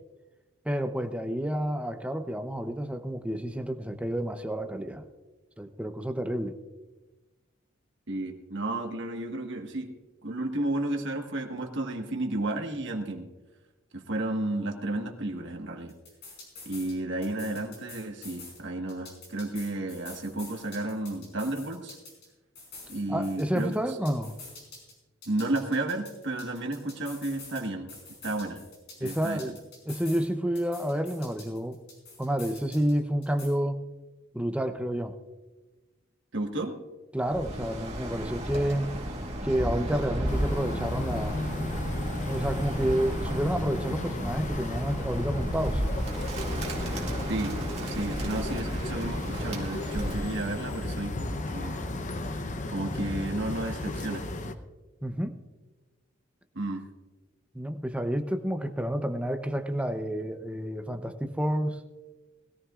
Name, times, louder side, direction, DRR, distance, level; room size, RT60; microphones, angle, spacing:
voice 1, 0.6-5.0 5.6-6.5 23.1-24.3 29.0-29.5 29.9-31.8 32.2-33.8 34.3-35.1 37.1-38.9 39.4-41.4 42.3-45.8 55.0-55.3 57.5-61.8, equal, 5° right, 7 dB, 0.7 m, -29 dB
voice 2, 8.1-9.9 10.2-13.3 13.9-15.9 16.6-22.0 22.9-24.0 25.3-27.9 28.2-28.6 29.0-29.5 36.3-36.8 47.3-47.6 47.9-51.9 52.7-54.3 56.5-56.8, right 2 dB, 65° right, 4 dB, 1.5 m, -32 dB
sound 1, 15.9-16.9 17.2-18.6 18.9-22.3 22.6-24.9 25.2-27.6 27.9-30.3 30.6-32.9 33.2-33.5, left 3 dB, 55° left, 5.5 m, -46 dB
Bird, 37.2-50.4, equal, 35° right, 2.3 m, -34 dB
sound 2, 40.3-54.5, left 2 dB, 35° left, 0.7 m, -34 dB
20.5 x 14.0 x 2.5 m, 1.2 s
head